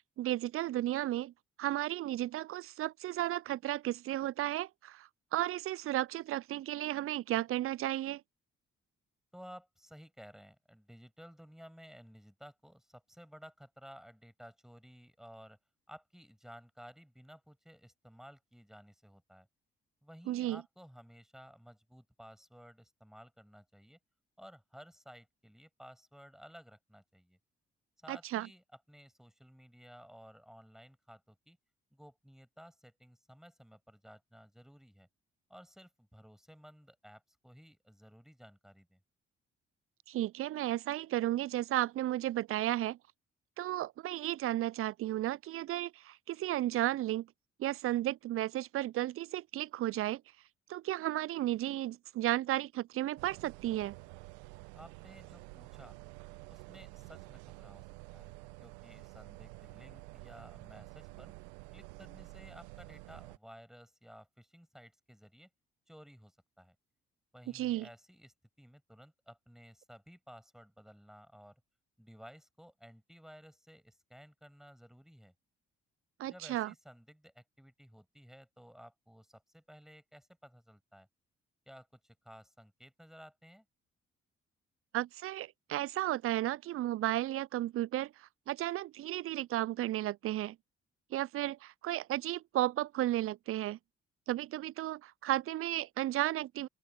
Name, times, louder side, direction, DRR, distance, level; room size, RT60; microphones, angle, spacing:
voice 1, 0.2-1.3 1.6-8.2 20.3-20.6 28.1-28.5 40.1-43.0 43.6-47.3 47.6-50.2 50.7-53.9 67.5-67.9 76.2-76.7 84.9-90.6 91.1-93.8 94.3-96.7, right 14 dB, 50° right, 0.4 m, -34 dB
voice 2, 9.3-15.6 15.9-19.5 20.0-24.0 24.4-27.4 28.0-31.6 31.9-35.1 35.5-39.0 54.7-56.0 56.5-58.3 58.6-61.3 61.7-65.5 65.9-66.7 67.3-71.6 72.0-75.3 76.2-81.1 81.7-83.6, equal, ahead, 6.6 m, -55 dB
sound 1, 53.2-63.4, right 25 dB, 80° right, 0.8 m, -50 dB
open air
hypercardioid pair, 45°, 30 cm